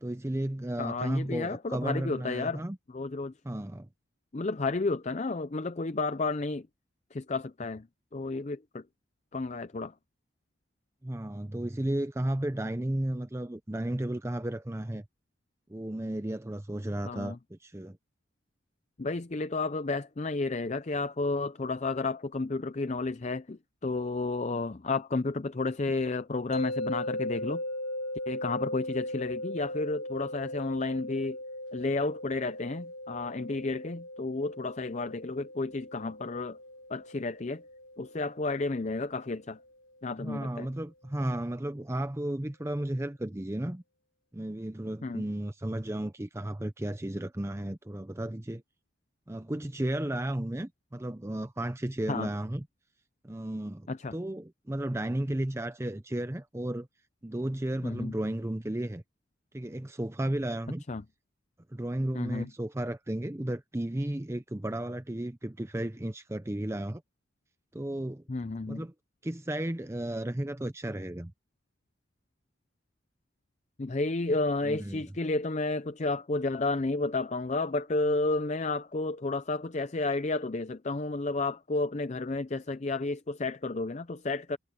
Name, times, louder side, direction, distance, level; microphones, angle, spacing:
voice 1, 0.0-2.8 3.4-3.9 11.0-15.0 15.7-18.0 40.2-43.8 44.3-48.6 49.3-52.7 53.2-56.9 57.2-59.0 59.5-60.8 61.7-67.0 67.7-68.2 68.7-68.9 69.2-71.3 74.6-75.0, right 1 dB, 15° right, 0.6 m, -33 dB
voice 2, 0.8-2.6 2.9-3.3 4.3-6.7 7.1-7.9 8.1-8.8 9.3-9.9 17.0-17.4 19.0-27.6 28.3-31.4 31.7-36.6 36.9-37.6 38.0-39.6 40.0-40.7 45.0-45.2 52.1-52.3 53.9-54.1 57.8-58.2 60.9-61.0 62.1-62.5 68.3-68.9 73.8-84.6, left 3 dB, 35° left, 0.5 m, -31 dB
sound 1, 26.5-39.6, left 1 dB, 90° left, 3.9 m, -39 dB
head